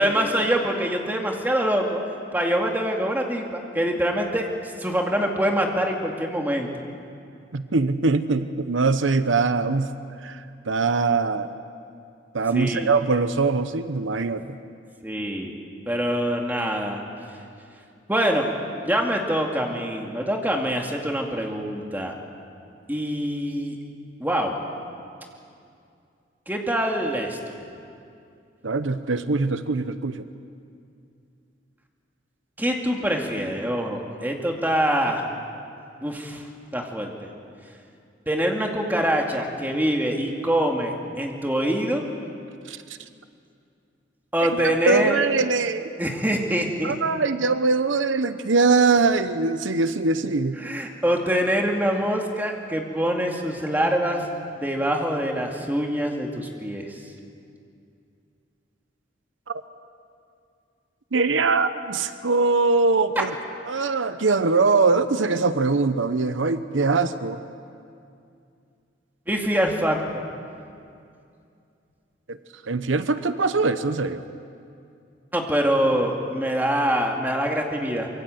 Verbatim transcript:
Además soy yo porque yo estoy demasiado loco para yo meterme con una tipa que literalmente su familia me puede matar en cualquier momento. No sé, está, está, está muy sí. secado por los ojos, sí, imagínate. Sí, pero nada. Bueno, ya me toca a mí, me toca a mí hacerte una pregunta. Y, wow, ¿qué tal esto? Te, te escucho, te escucho, te escucho. ¿Qué tú prefieres? Ojo, esto está, uf, está fuerte. ¿Tener una cucaracha que vive y come en tu oído? ¿O tener...? Ay, ya me duele, ¿qué hay? Sigue, sigue, sigue. ¿O tener una mosca que pone sus larvas debajo de las uñas de tus pies? ¡Qué asco! ¡Ah, qué horror! No te saques esa pregunta, viejo. Ay, ¡qué asco! ¿Y Fear Factor? ¿En Fear Factor pasó eso, en serio? No, pero me da, me da la creatividad.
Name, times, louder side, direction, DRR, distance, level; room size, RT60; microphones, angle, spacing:
voice 1, 0.0-2.0 2.3-4.5 4.8-6.7 12.5-12.9 15.0-15.6 15.9-17.0 18.1-18.5 18.8-22.1 22.9-23.7 24.2-24.6 26.5-27.4 32.6-35.2 36.0-37.1 38.3-42.0 44.3-45.2 46.0-46.9 50.6-54.3 54.5-57.0 69.3-70.0 75.3-78.1, equal, 10° right, 1 dB, 2.4 m, -24 dB
voice 2, 7.5-9.9 10.2-11.5 12.3-14.4 28.6-30.2 42.7-42.8 44.6-45.9 46.8-50.6 59.5-59.6 61.1-63.3 63.7-67.4 72.3-72.4 72.7-74.2, right 4 dB, 85° right, 11 dB, 0.9 m, -22 dB
25.0 x 23.0 x 8.0 m, 2.5 s
head